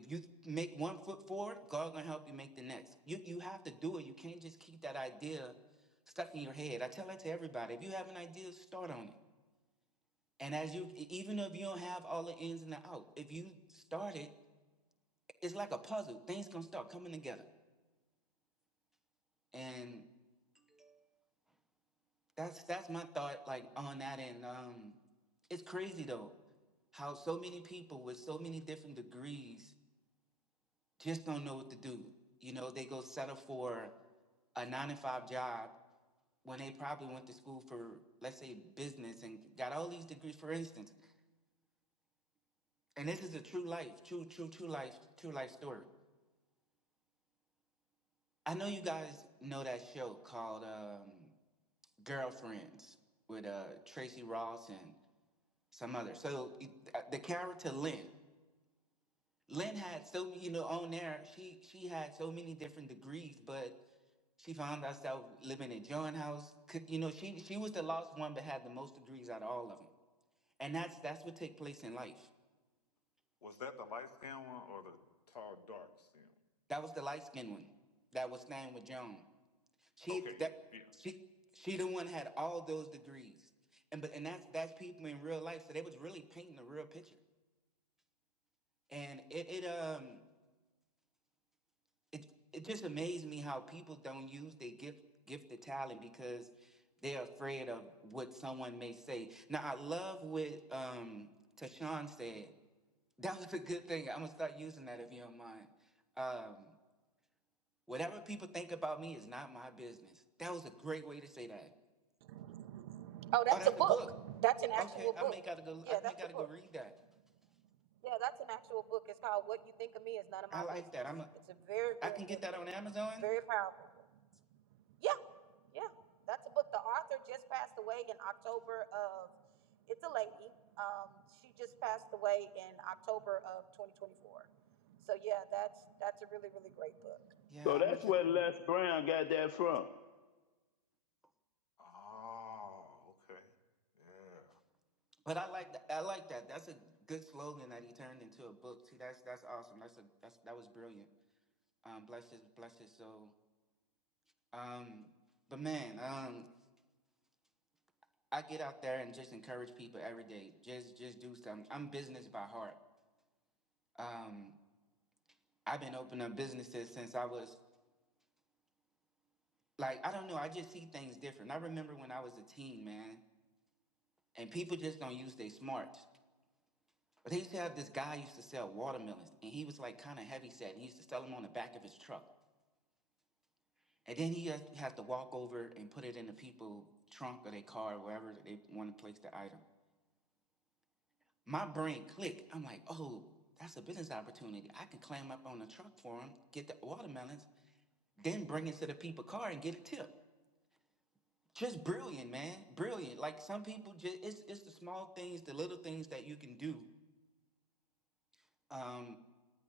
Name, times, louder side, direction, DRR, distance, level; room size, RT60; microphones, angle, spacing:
voice 1, 0.0-5.6 6.2-9.1 10.4-14.3 15.4-17.4 19.5-20.0 20.7-21.0 22.4-25.0 25.5-26.3 26.9-29.7 31.0-32.1 32.4-33.9 34.5-35.7 36.4-41.1 43.0-45.9 48.5-51.3 52.0-53.0 53.3-54.9 55.7-58.1 59.5-63.7 64.4-69.9 70.6-72.3 76.7-77.7 78.1-79.2 80.0-80.5 80.9-81.2 81.5-87.2 88.9-90.2 92.1-92.3 92.5-95.0 95.3-101.3 101.6-102.5 103.2-105.7 106.2-106.7 107.9-111.7 113.5-114.1 114.8-116.9 120.5-121.3 122.0-123.3 137.5-138.0 138.3-138.4 145.3-151.1 151.8-153.3 154.5-155.1 155.5-156.5 158.3-162.8 163.9-164.5 165.7-167.6 169.8-173.2 174.3-176.0 177.2-182.2 184.1-189.6 191.5-193.2 193.6-197.4 198.2-200.1 201.5-206.9 208.7-209.2, right 2 dB, ahead, 7 dB, 0.8 m, -44 dB
voice 2, 73.4-76.3 80.1-80.8 141.8-143.5 144.0-144.6, left 5 dB, 80° left, 8 dB, 1.9 m, -50 dB
voice 3, 112.3-114.0 114.4-115.4 115.9-116.5 118.0-120.8 121.7-122.4 123.2-123.9 125.0-125.2 125.7-125.9 126.3-129.3 130.0-131.1 131.4-134.5 135.1-135.7 136.0-137.2, right 15 dB, 40° right, 12 dB, 0.8 m, -38 dB
voice 4, 137.6-139.9, left 10 dB, 35° left, 13 dB, 0.6 m, -33 dB
26.0 x 10.0 x 9.9 m, 1.3 s
hypercardioid pair, 135°, 20 cm